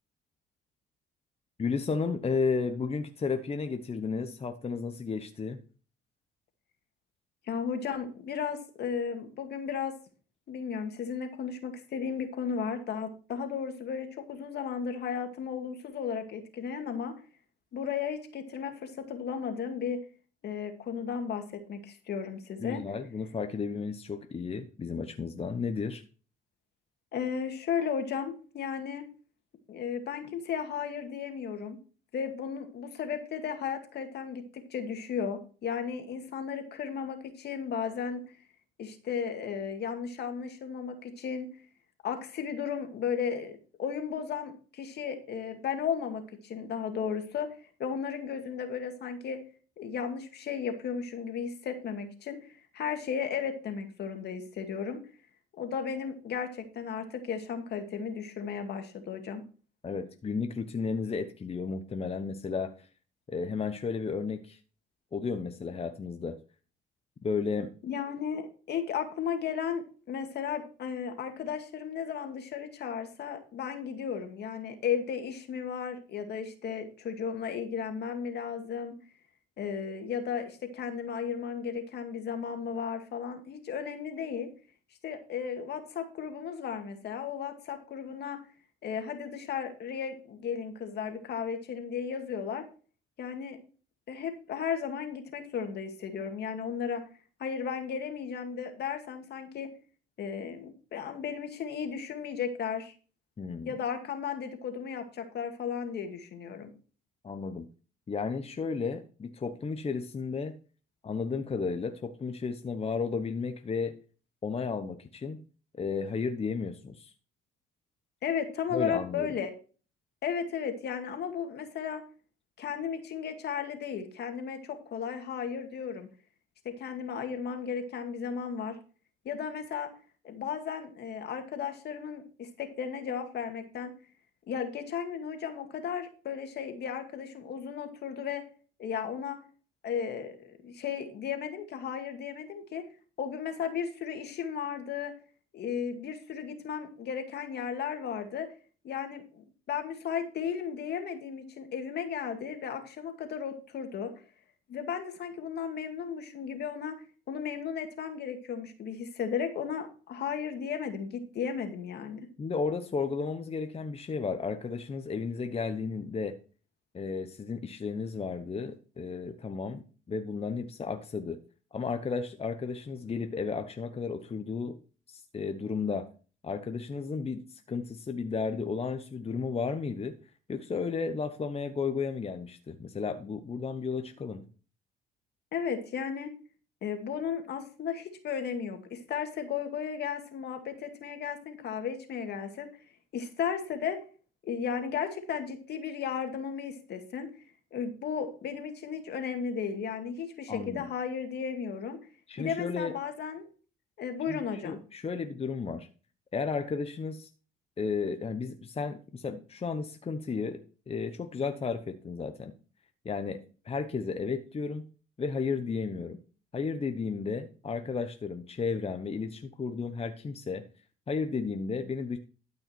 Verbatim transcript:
Gülis Hanım, e, bugünkü terapiye ne getirdiniz? Haftanız nasıl geçti? Ya hocam biraz e, bugün biraz bilmiyorum sizinle konuşmak istediğim bir konu var. Daha daha doğrusu böyle çok uzun zamandır hayatımı olumsuz olarak etkileyen ama buraya hiç getirme fırsatı bulamadığım bir e, konudan bahsetmek istiyorum size. Güzel. Bunu fark edebilmeniz çok iyi bizim açımızdan. Nedir? E, şöyle hocam yani e, ben kimseye hayır diyemiyorum ve bunu, bu sebeple de hayat kalitem gittikçe düşüyor. Yani insanları kırmamak için bazen işte e, yanlış anlaşılmamak için aksi bir durum böyle oyun bozan kişi e, ben olmamak için daha doğrusu ve onların gözünde böyle sanki yanlış bir şey yapıyormuşum gibi hissetmemek için her şeye evet demek zorunda hissediyorum. O da benim gerçekten artık yaşam kalitemi düşürmeye başladı hocam. Evet, günlük rutinlerinizi etkiliyor muhtemelen. Mesela e, hemen şöyle bir örnek oluyor mu mesela hayatınızda? Böyle Yani ilk aklıma gelen mesela e, arkadaşlarım ne zaman dışarı çağırsa ben gidiyorum. Yani evde iş mi var ya da işte çocuğumla ilgilenmem mi lazım? E, Ya da işte kendime ayırmam gereken bir zaman mı var falan hiç önemli değil. İşte e, WhatsApp grubumuz var mesela. O WhatsApp grubuna e, hadi dışarıya gelin kızlar bir kahve içelim diye yazıyorlar. Yani hep her zaman gitmek zorunda hissediyorum. Yani onlara hayır ben gelemeyeceğim de, dersem sanki e, ben- benim için iyi düşünmeyecekler ya hmm, da arkamdan dedikodumu yapacaklar falan diye düşünüyorum. anladım. Yani şöyle bir toplum içerisinde anladığım kadarıyla toplum içerisinde var olabilmek ve onay almak için e, hayır diyemiyorsunuz. Evet, tam Böyle olarak anlıyorum. böyle. Evet evet yani ama bu mesela kendim için geçerli değil. Kendime çok kolay hayır diyorum. İşte kendime ayırmam gereken bir zaman var. Ya da mesela e, bazen e, arkadaşlarımın isteklerine cevap vermekten ya geçen gün hocam o kadar böyle şey bir arkadaşım uzun oturdu ve ya ona e, şey diyemedim ki hayır diyemedim ki o gün mesela bir sürü işim vardı. e, Bir sürü gitmem gereken yerler vardı. Yani ben müsait değilim diyemediğim için evime geldi ve akşama kadar oturdu. Ve ben de sanki bundan memnunmuşum gibi ona onu memnun etmem gerekiyormuş gibi hissederek ona hayır diyemedim, git diyemedim yani. Şimdi orada sorgulamamız gereken bir şey var. Arkadaşınız evinize geldiğinde e, sizin işleriniz vardı, e, tamam ve bunların hepsi aksadı. Ama arkadaş arkadaşınız gelip eve akşama kadar oturduğu e, durumda arkadaşınızın bir sıkıntısı, bir derdi, olağanüstü bir durumu var mıydı? Yoksa öyle laflamaya, goygoya mı gelmişti? Mesela bu buradan bir yola çıkalım. Evet yani e, bunun aslında hiçbir önemi yok. İsterse goy goya gelsin, muhabbet etmeye gelsin, kahve içmeye gelsin. İsterse de e, yani gerçekten ciddi bir yardımımı istesin. E, bu benim için hiç önemli değil. Yani hiçbir şekilde Anladım. hayır diyemiyorum. Bir Şimdi de mesela şöyle bazen e, buyurun Şimdi şu, hocam. şöyle bir durum var. Eğer arkadaşınız e, yani biz sen mesela şu anda sıkıntıyı e, çok güzel tarif ettin zaten. Yani herkese evet diyorum ve hayır diyemiyorum. Hayır dediğimde arkadaşlarım, çevrem ve iletişim kurduğum her kimse hayır dediğimde beni dış-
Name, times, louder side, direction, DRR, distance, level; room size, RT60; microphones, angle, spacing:
voice 1, 1.6-5.6 22.6-26.0 59.8-62.9 63.3-64.6 65.1-66.4 67.2-67.7 103.4-103.7 107.2-107.7 108.1-110.6 111.0-113.9 114.4-115.4 115.7-117.1 118.7-119.3 162.4-166.4 166.9-171.4 171.7-174.8 175.1-176.1 176.4-180.2 180.5-184.4 200.5-200.9 202.3-202.9 204.3-205.9 206.3-207.3 207.8-212.5 213.0-213.4 213.6-214.8 215.2-216.2 216.5-220.6 221.1-222.2, left 5 dB, 30° left, 7 dB, 1.0 m, -33 dB
voice 2, 7.5-9.9 10.5-17.2 17.7-20.0 20.4-22.8 27.1-29.1 29.7-31.8 32.1-38.3 38.8-41.5 42.0-49.4 49.8-55.0 55.6-59.4 67.8-78.9 79.6-84.5 85.0-88.4 88.8-92.7 93.2-93.6 94.1-97.0 97.4-99.7 100.2-102.9 103.7-106.7 118.2-119.5 120.2-122.0 122.6-126.1 126.6-128.8 129.2-129.9 130.2-133.9 134.5-138.4 138.8-139.4 139.8-142.9 143.2-145.1 145.5-148.5 148.8-154.1 154.7-162.3 185.5-186.3 186.8-192.7 193.1-194.0 194.4-197.3 197.7-202.0 202.4-203.4 204.0-204.8, left 7 dB, 65° left, 6 dB, 2.3 m, -35 dB
12.5 x 5.5 x 4.5 m, 0.37 s
supercardioid pair, 75°, 19 cm